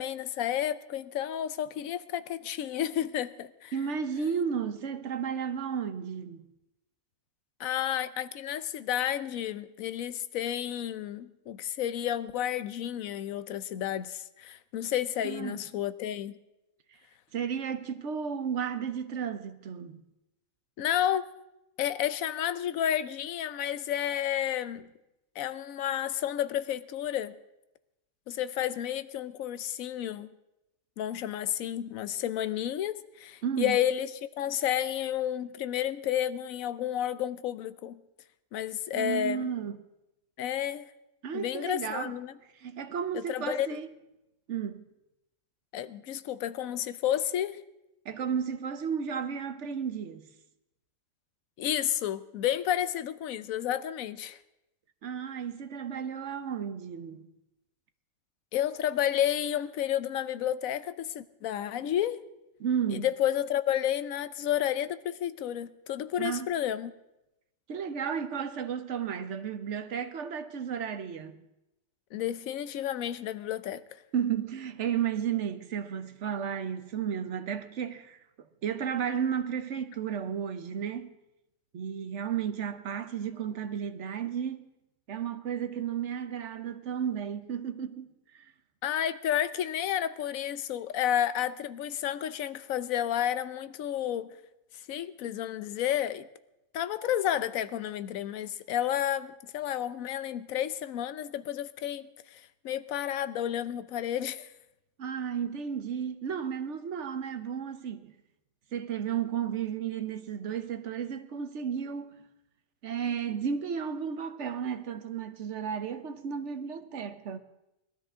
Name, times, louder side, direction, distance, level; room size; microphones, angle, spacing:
voice 1, 0.0-3.7 7.6-16.3 20.8-21.2 21.8-24.9 25.4-27.3 28.3-30.3 31.0-34.1 34.4-38.0 38.5-39.5 40.4-40.9 41.3-42.3 43.1-43.8 45.7-47.6 51.6-54.4 58.5-62.2 62.9-66.9 72.1-73.8 88.8-94.4 94.7-96.3 96.7-104.5, left 11 dB, 80° left, 1.1 m, -31 dB
voice 2, 3.7-6.5 15.2-15.6 17.3-20.0 33.4-33.8 38.9-39.8 41.2-42.1 42.6-43.9 44.5-44.9 48.0-50.3 55.0-57.3 62.6-63.1 66.2-66.5 67.7-71.4 74.1-78.2 78.6-81.1 81.7-84.7 85.1-88.5 105.0-108.1 108.7-112.2 112.8-117.4, right 7 dB, 60° right, 1.1 m, -33 dB
21.0 x 13.0 x 3.7 m
omnidirectional pair, 1.4 m